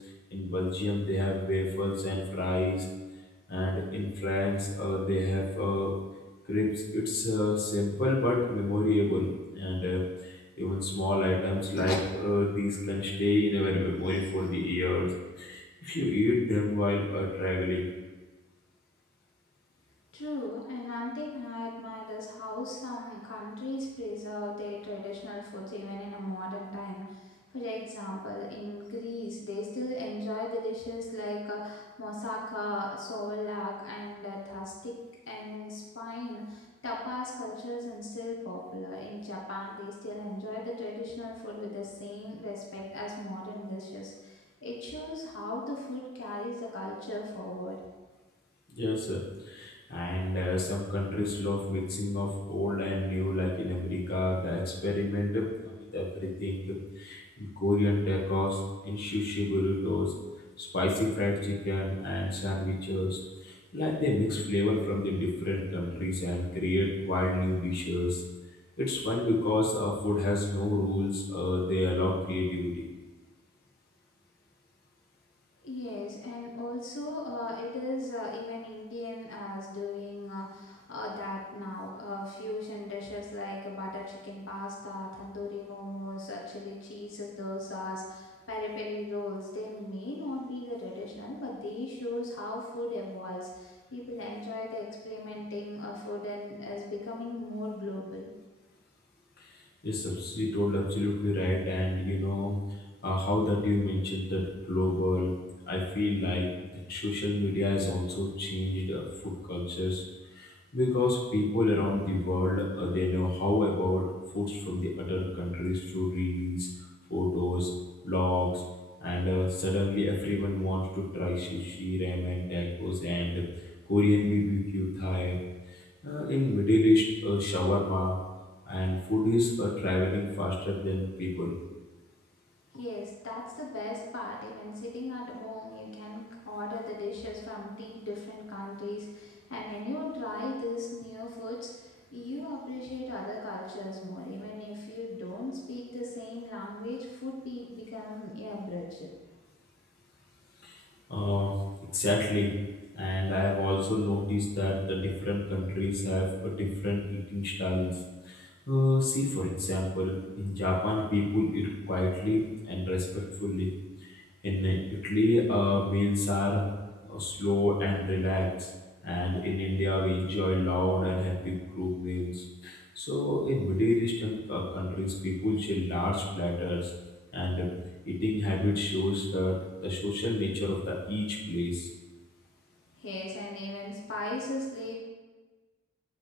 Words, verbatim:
In Belgium, they have waffles and fries, and in France, uh, they have uh, crepes. It's uh, simple but memorable, and uh, even small items like uh, these can stay in our memory for the years if you eat them while uh, traveling. True, and one thing I admire is how some countries preserve their traditional foods even in a modern time. For example, in Greece, they still enjoy the dishes like uh, moussaka, souvlaki, and uh, tastik. And in Spain, tapas cultures are still popular. In Japan, they still enjoy the traditional food with the same respect as modern dishes. It shows how the food carries the culture forward. Yes, sir. And uh, some countries love mixing of old and new, like in America, they experiment with everything. In Korean tacos, in sushi burritos, spicy fried chicken, and sandwiches. Like they mix flavor from the different countries and create wild new dishes. It's fun because uh, food has no rules, uh, they allow creativity. Yes, and also uh, it is uh, even Indian as doing uh, uh, that now. Uh, fusion dishes like butter chicken pasta, tandoori momos, uh, chili cheese dosas, peri peri rolls. They may not be the traditional, but they shows how food evolves. People enjoy the experimenting uh, food and is becoming more global. Yes, abs- you told absolutely right, and you know uh, how that you mentioned that global. I feel like that social media has also changed uh, food cultures because people around the world uh, they know how about foods from the other countries through reels, photos, blogs, and uh, suddenly everyone wants to try sushi, ramen, tacos, and Korean B B Q Thai. Uh, in Middle East, uh, shawarma and food is uh, traveling faster than people. Yes, that's the best part. Even sitting at home, you can order the dishes from di- different countries. And when you try these new foods, you appreciate other cultures more. Even if you don't speak the same language, food be- become a bridge. Uh, exactly. And I have also noticed that the different countries have a different eating styles. Uh, see, for example, in Japan, people eat quietly and respectfully. In Italy, uh, meals are uh, slow and relaxed, and in India, we enjoy loud and happy group meals. So, in Middle Eastern uh, countries, people share large platters, and uh, eating habit shows that the social nature of the each place. Yes, and even spices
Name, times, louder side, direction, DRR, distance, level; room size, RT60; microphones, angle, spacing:
voice 1, 0.3-2.8 3.5-5.9 6.5-15.1 15.4-17.9 48.7-49.2 49.5-60.1 60.6-68.2 68.8-72.9 99.8-102.6 103.0-104.4 104.7-105.4 105.7-106.5 106.9-110.0 110.4-114.0 114.3-116.7 117.1-117.7 118.0-118.6 119.0-123.4 123.9-125.4 125.7-128.2 128.7-131.5 150.6-150.8 151.1-151.5 151.9-152.5 153.0-158.0 158.2-163.7 164.0-164.8 165.0-166.6 167.0-168.7 169.0-176.9 177.3-177.7 178.1-181.9, left 1 dB, 55° left, -4 dB, 2.0 m, -29 dB
voice 2, 20.1-35.0 35.3-47.8 75.6-98.3 132.7-149.1 182.9-184.9, left 2 dB, 85° left, -2 dB, 1.4 m, -38 dB
10.5 x 7.7 x 3.5 m, 1.3 s
head